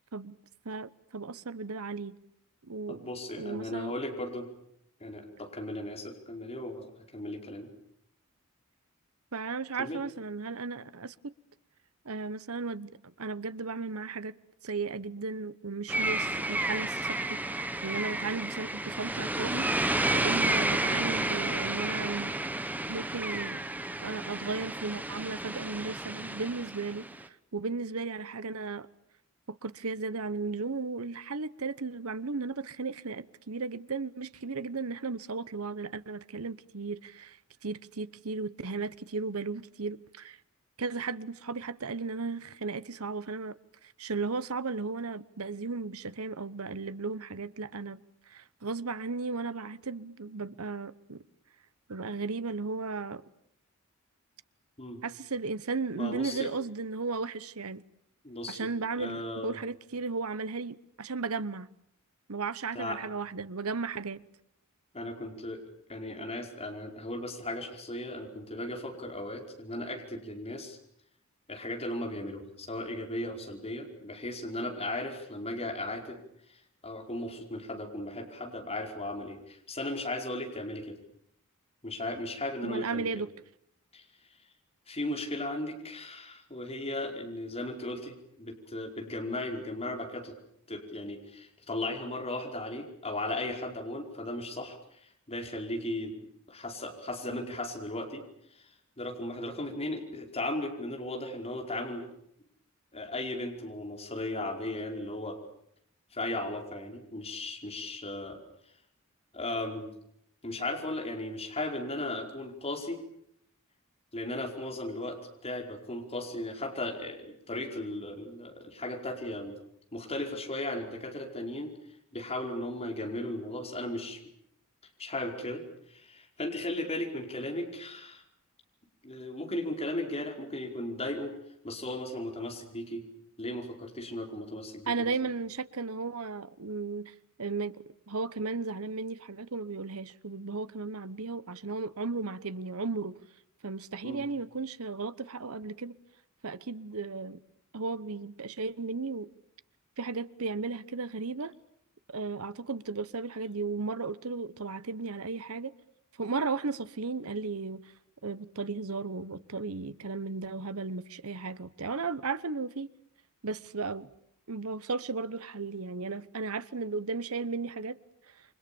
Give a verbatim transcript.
طب ف... فبأثر بده عليه و... طب بصي، يعني انا هقول ومثلا. لك برضو، يعني طب كملي، انا اسف، كملي وهكمل لي كلامي. فأنا مش عارفة كملي. مثلا هل أنا أسكت. آه مثلا ود... أنا بجد بعمل معاه حاجات سيئة جدا ومش هو الس- الحل الصح. يعني أنا بتعامل بصراحة بطفولتي بقوله إن إن أنا ممكن أنا أتغير في المعاملة فجأة مناسب بالنسبة له وبالنسبة لي على حاجة أنا فكرت فيها زيادة عن اللزوم. والحل التالت اللي بعمله إن أنا بتخانق خناقات كبيرة جدا، مش كبيرة جدا إن إحنا بنصوت لبعض، لأ أنا بتكلم كتير كتير كتير كتير واتهامات كتير وبلوم كتير. كذا حد من صحابي حتى قال لي ان انا خناقاتي صعبه، فانا ما- مش اللي هو صعبه اللي هو انا باذيهم بالشتايم او بقلب لهم حاجات، لا انا غصب عني وانا بعاتب ببقى ببقى غريبه اللي هو مم. حاسس الانسان ما من غير بصي، قصد ان هو وحش يعني. عشان بصي بعمل بقول آه حاجات كتير هو عملها لي عشان بجمع. ما بعرفش اعاتب على حاجه واحده، بجمع حاجات. انا كنت، يعني انا عايز، انا هقول بس حاجه شخصيه، انا كنت باجي افكر اوقات ان انا اكتب للناس الحاجات اللي هم بيعملوها سواء ايجابيه او سلبيه، بحيث ان انا ابقى عارف لما اجي اعاتب او اكون مبسوط من حد، اكون بحب حد، ابقى عارف هو عمل ايه. بس انا مش عايز اقول لك تعملي كده، مش عا... مش حابب ان انا اقول امال لك اعمل تعملي ايه يا كده. دكتور؟ في مشكله عندك، وهي ان زي ما انت قلتي بت... بتجمعي بتجمعي بعد كده تت... تت- يعني تطلعيها مره واحده عليه او على اي حد عموما، فده مش صح. ده يخليكي حاسه حاسه زي ما انت حاسه دلوقتي. ده رقم واحد. رقم اتنين، تعاملك من الواضح ان هو تعامل اي بنت مصريه عاديه، يعني اللي هو في اي علاقه، يعني مش مش أم، مش عارف اقول، يعني مش حابب ان انا اكون قاسي، لان انا في معظم الوقت بتاعي بكون قاسي. حتى طريقه ال- ال- الحاجه بتاعتي مختلفه شويه عن الدكاتره التانيين، بيحاولوا ان هم يجملوا الموضوع، بس انا مش مش حابب كده. فانت خلي بالك من كلامك. ممكن يكون كلامك جارح، ممكن يكون ضايقه، بس هو مثلا متمسك بيكي. ليه ما فكرتيش انه يكون متمسك بيكي انا مثلا؟ دايما شاكه ان هو م- م- هو كمان زعلان مني في حاجات وما بيقولهاش وبيبقى هو كمان معبيها عشان هو عمره ما عاتبني عمره. فمستحيل يعني ما مم. يكونش غلطت في حقه قبل كده. فاكيد آه، هو بيبقى شايل مني وفي حاجات بيعملها كده غريبه. آه، اعتقد بتبقى بسبب الحاجات دي. ومره قلت له طب عاتبني على اي حاجه. فمره واحنا صافيين قال لي آه، بطلي هزار وبطلي كلام من ده وهبل مفيش اي حاجه وبتاع، وانا عارفه انه فيه. بس بقى ما بوصلش برضو لحل. يعني انا انا عارفه ان اللي قدامي شايل مني حاجات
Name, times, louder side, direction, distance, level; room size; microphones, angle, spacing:
voice 1, 0.6-2.2 2.6-3.1 3.4-3.9 9.3-11.1 12.0-14.3 14.6-19.7 20.1-22.4 22.9-23.6 24.0-28.9 29.5-40.4 40.8-43.6 43.8-48.0 48.3-51.2 51.9-53.2 55.0-57.8 58.5-61.7 62.3-64.2 82.6-83.3 134.9-143.2 143.6-145.9 146.4-147.4 147.7-149.3 150.0-151.5 152.1-155.7 156.2-157.9 158.2-162.9 163.4-164.1 164.5-168.0, right 4 dB, 90° right, 1.1 m, -35 dB
voice 2, 2.9-4.5 5.0-7.7 9.8-10.0 54.8-55.0 55.9-56.5 58.2-58.7 59.0-59.6 62.7-63.0 64.9-65.6 65.9-70.8 71.5-76.2 76.8-81.0 81.8-83.2 83.9-84.0 84.9-90.4 90.7-98.2 98.5-98.6 99.0-102.0 102.9-105.4 106.1-108.4 109.3-109.9 110.4-113.0 114.1-119.5 119.9-121.7 122.1-124.2 125.0-125.6 125.9-128.2 129.0-131.3 131.6-133.0 133.4-135.1 144.0-144.2, left 1 dB, 30° left, 5.0 m, -36 dB
sound 1, 15.9-27.2, right 1 dB, 10° right, 1.0 m, -31 dB
29.0 x 25.0 x 7.1 m
head